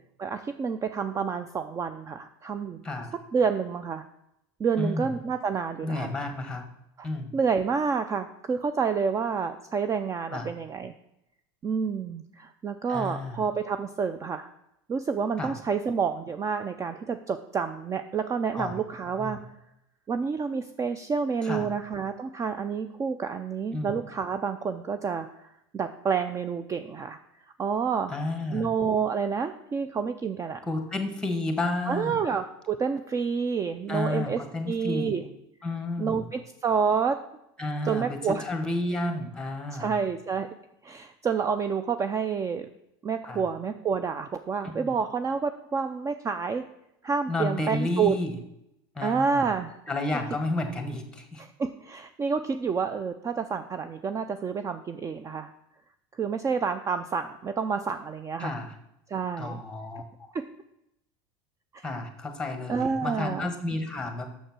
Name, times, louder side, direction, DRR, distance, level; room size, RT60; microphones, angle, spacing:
voice 1, 0.2-2.8 3.3-4.1 4.6-6.1 7.3-10.9 11.6-14.5 14.9-19.4 20.1-25.5 25.7-27.2 27.6-28.1 28.5-30.6 31.9-34.4 34.7-35.2 36.0-37.2 37.8-38.5 39.7-40.5 40.8-42.7 43.0-46.6 47.0-48.2 49.0-49.7 51.4-55.5 56.1-58.5 59.1-59.6 60.3-60.4 61.7-61.8 62.7-63.5, right 6 dB, 25° right, 10 dB, 0.4 m, -29 dB
voice 2, 5.8-6.6 7.0-7.3 10.3-10.5 12.9-13.4 15.4-15.5 18.5-18.7 19.2-19.4 21.4-21.7 23.7-23.9 28.1-28.7 30.6-32.1 33.9-35.2 35.6-36.3 37.6-40.0 43.2-43.4 44.6-44.9 47.3-48.4 48.9-49.5 49.9-51.4 58.4-58.7 59.4-60.3 61.8-64.2, left 2 dB, 5° left, 6 dB, 1.5 m, -31 dB
6.5 x 6.4 x 6.1 m, 0.83 s
supercardioid pair, 110°, 13 cm